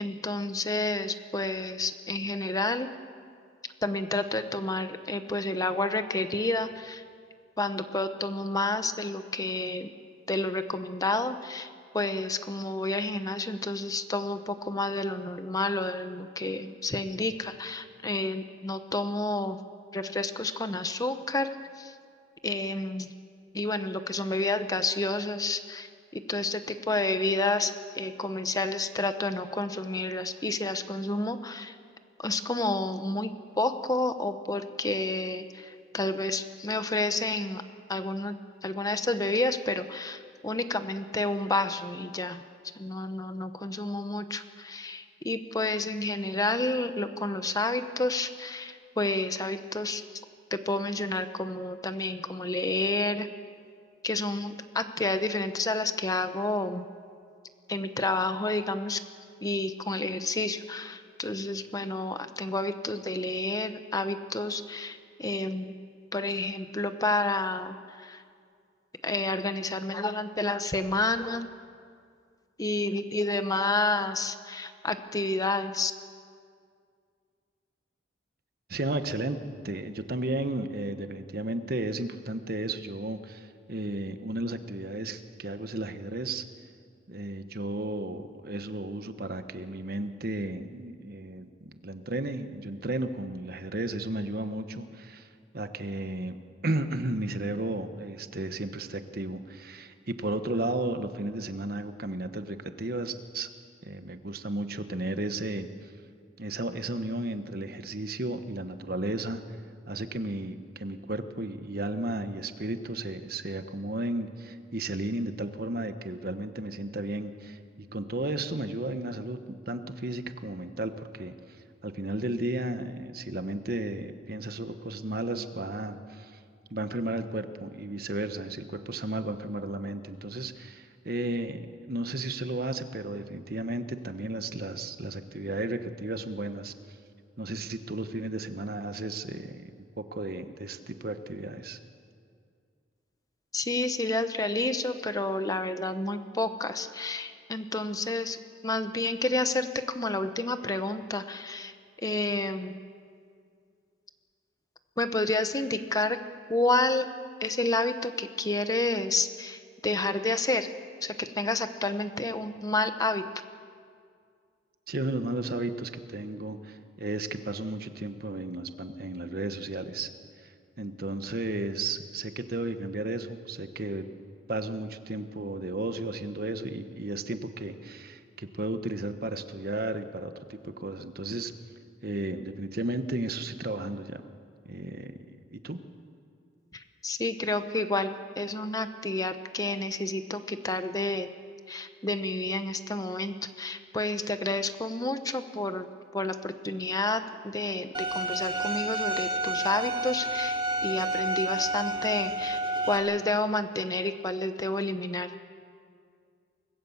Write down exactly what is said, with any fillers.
Entonces, pues en general, también trato de tomar eh, pues el agua requerida. Cuando puedo tomo más de lo que de lo recomendado. Pues como voy al gimnasio, entonces tomo un poco más de lo normal o de lo que se indica. Eh, no tomo refrescos con azúcar, em, y bueno, lo que son bebidas gaseosas y todo este tipo de bebidas eh, comerciales trato de no consumirlas. Y si las consumo es como muy poco o porque tal vez me ofrecen alguna, alguna de estas bebidas, pero únicamente un vaso y ya, o sea, no, no, no consumo mucho. Y pues en general lo- con los hábitos, pues hábitos te puedo mencionar como también como leer, que son actividades diferentes a las que hago en mi trabajo, digamos, y con el ejercicio. Entonces, bueno, tengo hábitos de leer, hábitos, em, por ejemplo, para eh, organizarme durante la semana y, y demás actividades. Sí, no, excelente. Yo también, eh, definitivamente es importante eso. Yo, eh, una de las actividades que hago es el ajedrez. Eh, yo eso lo uso para que mi mente eh, la entrene. Yo entreno con el ajedrez, eso me ayuda mucho a que mi cerebro este, siempre esté activo. Y por otro lado, los fines de semana hago caminatas recreativas. Eh, me gusta mucho tener ese esa, esa unión entre el ejercicio y la naturaleza hace que mi, que mi cuerpo y, y alma y espíritu se, se acomoden y se alineen de tal forma de que realmente me sienta bien. Y con todo esto me ayuda en la salud, tanto física como mental, porque al final del día, eh, si la mente piensa solo cosas malas, va, va a enfermar al cuerpo y viceversa. Si el cuerpo está mal, va a enfermar a la mente. Entonces, eh, no sé si usted lo hace, pero definitivamente también las, las, las actividades recreativas son buenas. No sé si tú los fines de semana haces eh, un poco de, de este tipo de actividades. Sí, sí las realizo, pero la verdad muy pocas. Entonces, más bien quería hacerte como la última pregunta. Em, ¿Me podrías indicar cuál es el hábito que quieres dejar de hacer? O sea, que tengas actualmente un mal hábito. Sí, uno de los malos hábitos que tengo es que paso mucho tiempo en las, pan- en las redes sociales. Entonces, sé que tengo que cambiar eso, sé que paso mucho tiempo de ocio haciendo eso y, y es tiempo que, que puedo utilizar para estudiar y para otro tipo de cosas. Entonces, eh, definitivamente en eso estoy trabajando ya. Eh, ¿y tú? Sí, creo que igual es una actividad que necesito quitar de, de mi vida en este momento. Pues te agradezco mucho por, por la oportunidad de, de conversar conmigo sobre tus hábitos y aprendí bastante cuáles debo mantener y cuáles debo eliminar.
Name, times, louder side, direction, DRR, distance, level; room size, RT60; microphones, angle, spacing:
voice 1, 0.0-2.9 3.8-7.0 7.6-9.9 10.3-11.7 11.9-19.6 19.9-21.9 22.4-23.1 23.5-31.7 32.2-37.6 37.9-42.4 42.8-50.0 50.5-53.3 54.0-56.8 57.7-59.0 59.4-65.7 66.1-68.2 69.0-71.5 72.6-75.9 143.5-148.4 148.6-151.7 152.0-152.8 155.0-156.2 156.5-157.1 157.4-160.7 161.0-163.2 186.7-191.3 191.7-195.9 196.1-202.6 202.9-205.3, left 2 dB, 20° left, 10 dB, 0.9 m, -30 dB
voice 2, 78.7-79.4 79.6-86.4 87.1-95.3 95.5-103.5 103.8-105.7 106.4-109.4 109.9-119.4 119.7-121.3 121.8-126.4 126.7-136.7 137.4-139.7 140.0-141.8 164.9-170.1 170.8-174.0 174.5-181.5 182.0-184.2 184.7-185.2 185.5-185.8, right 2 dB, 55° right, 9 dB, 1.2 m, -34 dB
Bowed string instrument, 197.9-203.0, right 1 dB, 25° right, 2.6 m, -30 dB
24.5 x 20.5 x 7.2 m, 2.2 s
head